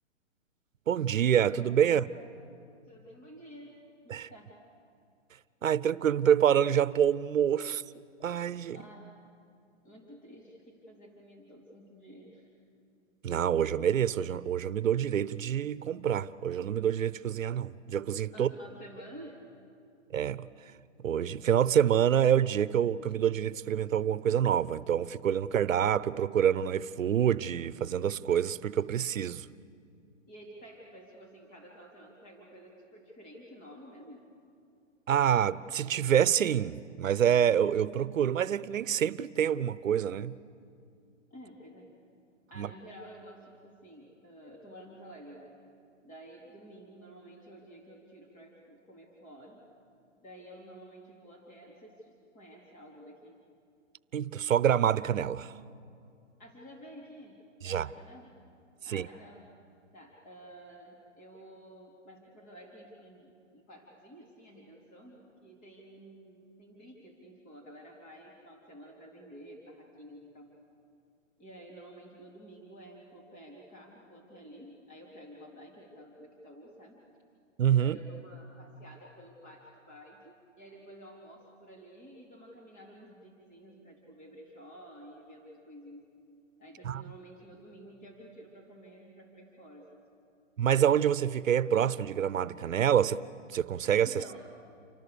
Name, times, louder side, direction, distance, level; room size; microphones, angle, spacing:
voice 1, 0.9-2.0 4.1-4.3 5.6-7.8 8.2-8.8 13.2-18.5 20.1-20.5 21.0-29.5 35.1-40.4 42.6-42.7 54.1-55.5 57.6-57.9 58.9-59.1 77.6-78.0 86.8-87.0 90.6-93.2 93.5-94.2, right 9 dB, 85° right, 0.9 m, -27 dB
voice 2, 1.8-2.3 2.9-3.8 4.0-4.5 8.7-9.1 9.8-12.5 18.3-19.5 30.3-34.3 41.3-41.9 42.5-45.6 46.0-49.7 50.2-53.4 56.4-58.4 58.8-59.5 59.9-70.5 71.4-77.0 77.8-86.1 86.6-90.2 94.0-94.4, equal, 20° left, 3.7 m, -51 dB
29.0 x 25.0 x 6.9 m
hypercardioid pair, 150°, 38 cm